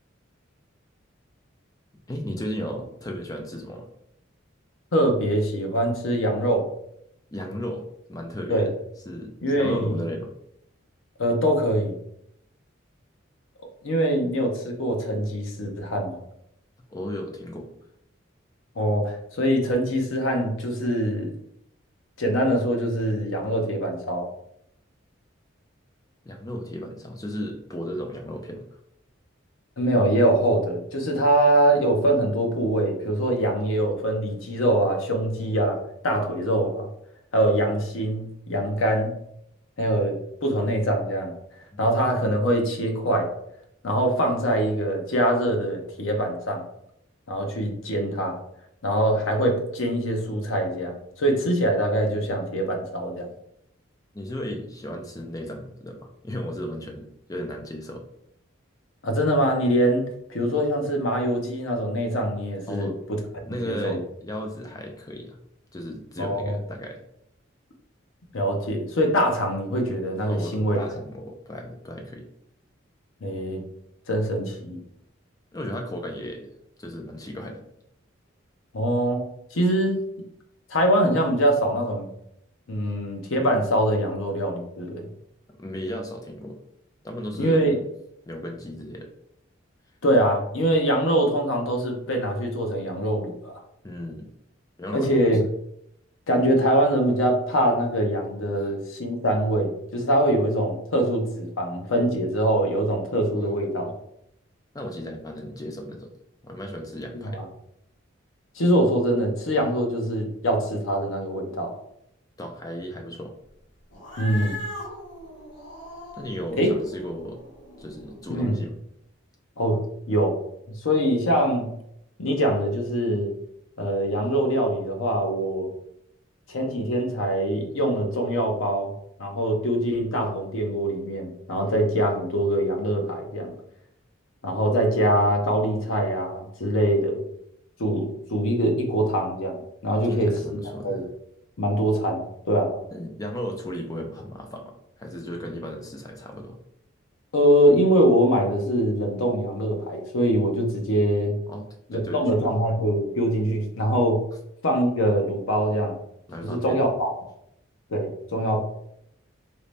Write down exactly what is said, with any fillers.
哎，你最近有特别喜欢吃什么吗？特别喜欢吃羊肉，羊肉蛮特别的，对，是因是羊肉炉那为类吗？呃都可以，因为你有吃过成吉思汗吗？我有听过。哦，所以成吉思汗就是简单的说就是羊肉铁板烧，羊肉铁板烧，就是薄的这种羊肉片。没有也有厚的，就是它有分很多部位，比如说羊也有分里脊肉啊、胸肌啊、大腿肉啊，还有羊心、羊肝，还有不同内脏这样。然后它可能会切块，然后放在一个加热的铁板上，然后去煎它，然后还会煎一些蔬菜这样，所以吃起来大概就像铁板烧这样。你是会喜欢吃内脏的人吗？因为我是完全有点难接受。啊，真的吗？你连比如说像是麻油鸡那种内脏，你也是哦，不太能那个接受？腰子还可以啊，就是只有那个哦，大概。了解。所以大肠你会觉得那个腥味，哦，大肠我不太不太可以，诶，真神奇。因为我觉得它口感也就是蛮奇怪的。哦，其实台湾好像比较少那种嗯铁板烧的羊肉料理，对不对？比较少听过，大部分都是因为牛跟鸡之类的。对啊，因为羊肉通常都是被拿去做成羊肉卤啊，嗯，羊而肉很好吃。且感觉台湾人比较怕那个羊的腥膻味，就是它会有一种特殊脂肪分解之后有一种特殊的味道。那我其实还蛮能接受那种，我还蛮喜欢吃羊排。其实我说真的，吃羊肉就是要吃它的那个味道。倒还还不错。嗯，那你有尝诶，试过就是煮东西吗？嗯，哦，有。所以像你讲的，就是呃羊肉料理的话，我前几天才用了中药包，然后丢进大同电锅里面，然后再加很多个羊肋排这样。然后再加高丽菜啊之类的，煮煮一个一锅汤这样，然后就听起来蛮可以吃不错的。大概蛮多餐，对啊。那羊肉的处理不会很麻烦吗？还是就是跟一般的食材差不多？呃，因为我买的是冷冻羊肋排，所以我就直接哦，就丢进冷冻的去就好。状态就丢进去，然后放一个卤包这样，就是中蛮方便的。药包，对，中药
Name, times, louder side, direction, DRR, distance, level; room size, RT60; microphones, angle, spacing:
voice 1, 2.1-3.9 7.3-8.7 9.1-10.3 16.9-17.7 26.2-28.6 41.7-41.8 54.1-58.0 62.7-63.0 63.5-65.4 65.7-67.0 70.2-72.3 75.5-76.5 76.8-77.6 85.5-86.6 87.0-87.8 88.3-89.1 93.8-94.3 94.8-95.2 104.7-106.1 106.4-107.4 112.4-113.3 116.2-117.4 117.8-118.7 140.0-141.0 142.9-146.6 151.5-151.6 151.9-152.5 156.3-156.8, equal, 15° left, 3 dB, 0.4 m, -35 dB
voice 2, 4.9-6.6 8.5-8.7 9.4-10.0 11.2-11.9 13.8-16.2 18.8-21.4 22.2-24.3 29.8-35.8 36.0-36.9 37.3-39.1 39.8-41.4 41.8-43.3 43.8-46.7 47.3-48.4 48.8-53.3 59.0-60.0 60.3-62.9 63.7-64.0 66.2-66.6 68.3-70.8 73.2-73.6 74.1-74.8 78.7-79.2 79.5-80.1 80.7-82.1 82.7-85.1 87.4-87.8 90.0-93.6 94.9-95.4 96.3-103.9 107.3-107.5 108.6-111.7 114.2-114.6 116.6-116.7 118.3-118.5 119.6-119.8 120.1-120.3 120.7-121.7 122.2-123.3 123.8-125.7 126.5-128.9 129.2-133.5 134.4-137.2 137.8-140.6 140.8-141.1 141.6-142.8 147.3-151.4 151.9-154.2 154.6-156.0 156.4-157.1 157.9-158.6, right 1 dB, 80° left, 3 dB, 0.7 m, -23 dB
Cat, 113.9-118.5, left 1 dB, 60° left, 1.3 m, -40 dB
3.1 x 2.7 x 3.3 m, 0.75 s
head